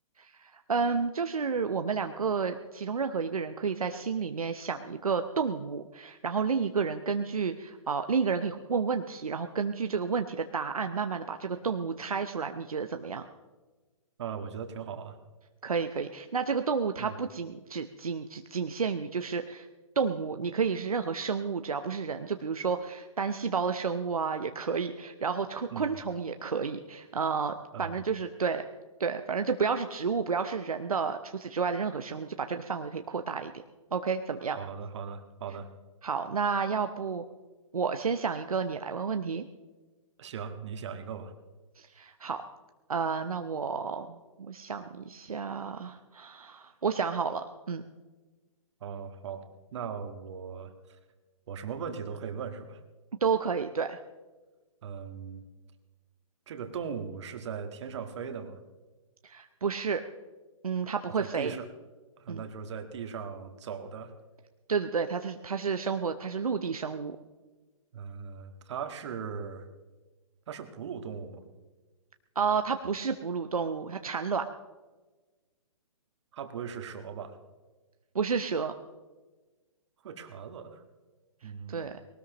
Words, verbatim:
嗯，就是我们两个其中任何一个人可以在心里面想一个动物，然后另一个人根据呃另一个人可以问问题，然后根据这个问题的答案，慢慢的把这个动物猜出来，你觉得怎么样？啊，我觉得挺好啊。可以可以，那这个动物它不嗯仅只仅只仅限于就是动物，你可以是任何生物，只要不是人，就比如说单细胞的生物啊也可以，然后昆昆嗯虫也可以，呃，反正啊就是对对，反正就不要是植物，不要是人的，除此之外的任何生物，就把这个范围可以扩大一点。OK，怎么样？好的好的好的，好，那要不我先想一个，你来问问题。行，你想一个吧。好，呃，那我我想一下，我想好了，嗯。哦，好，那我我什么问题都可以问是吧？都可以，对，嗯，这个动物是在天上飞的吗？不是，嗯，它不会飞，在地上，啊嗯，那就是在地上走的。对对对，它是它是生活，它是陆地生物，嗯，它是它是哺乳动物吗？呃，它不是哺乳动物，它产卵，它不会是蛇吧？不是蛇，会产卵。对，嗯，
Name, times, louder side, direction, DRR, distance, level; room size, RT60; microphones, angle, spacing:
voice 1, 0.2-13.2 15.6-19.7 20.0-28.6 29.0-33.5 33.9-34.6 36.0-37.2 37.7-39.4 41.8-42.4 42.9-47.8 53.2-54.0 59.2-60.0 60.6-61.5 62.3-62.4 64.7-67.2 72.4-74.5 78.1-78.7 81.7-81.9, right 5 dB, 85° right, 7 dB, 0.8 m, -31 dB
voice 2, 14.2-15.2 17.0-17.1 25.7-26.0 27.7-27.9 34.5-35.7 40.2-41.3 48.8-49.4 49.7-50.7 51.5-52.8 54.8-55.5 56.5-58.6 61.2-61.7 62.2-64.1 67.9-69.7 70.5-71.4 76.3-77.4 80.0-80.8 81.4-81.9, right 6 dB, 55° right, 7 dB, 1.7 m, -39 dB
19.5 x 18.5 x 3.0 m, 1.2 s
figure-of-eight pair, 130°, 18 cm